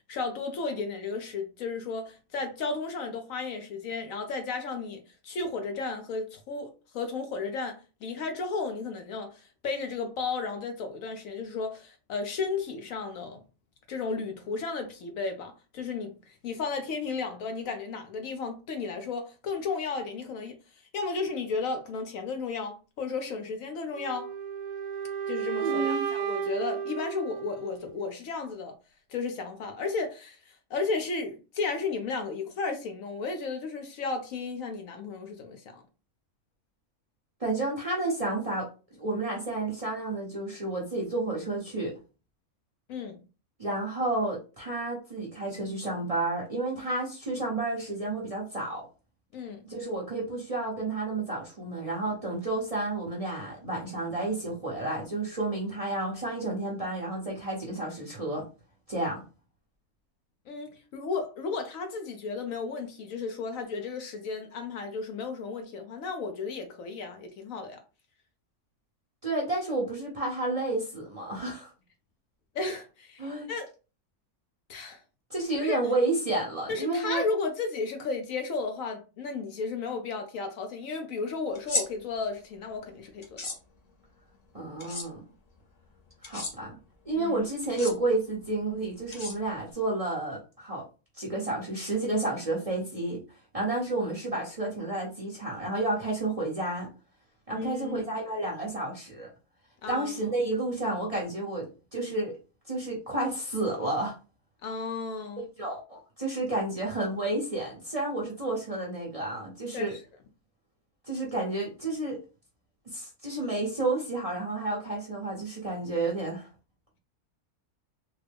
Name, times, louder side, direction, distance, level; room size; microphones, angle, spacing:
voice 1, 0.1-13.4 13.9-20.6 20.9-24.3 25.3-28.7 29.1-35.8 42.9-43.2 49.3-49.6 60.5-67.8 72.5-73.7 74.7-75.0 75.6-75.8 76.7-83.5 87.2-87.4 97.5-98.1 99.8-100.1 104.6-105.4 109.7-110.0, left 4 dB, 70° left, 1.0 m, -34 dB
sound 1, 23.9-28.0, right 8 dB, 80° right, 1.1 m, -33 dB
voice 2, 25.6-26.1 37.4-41.9 43.6-48.9 49.6-58.4 58.9-59.2 69.2-71.7 73.2-73.5 75.3-77.3 84.5-85.3 86.2-86.8 87.0-90.8 91.2-93.2 93.5-96.9 97.5-99.3 99.9-102.3 102.7-104.1 105.6-110.0 111.1-112.2 112.9-116.5, right 2 dB, 30° right, 0.8 m, -31 dB
sound 2, 81.5-81.9 83.2-83.6 84.8-85.1 86.2-86.5 87.6-87.9 89.1-89.7, left 3 dB, 50° left, 0.5 m, -33 dB
3.6 x 2.1 x 3.3 m
omnidirectional pair, 1.6 m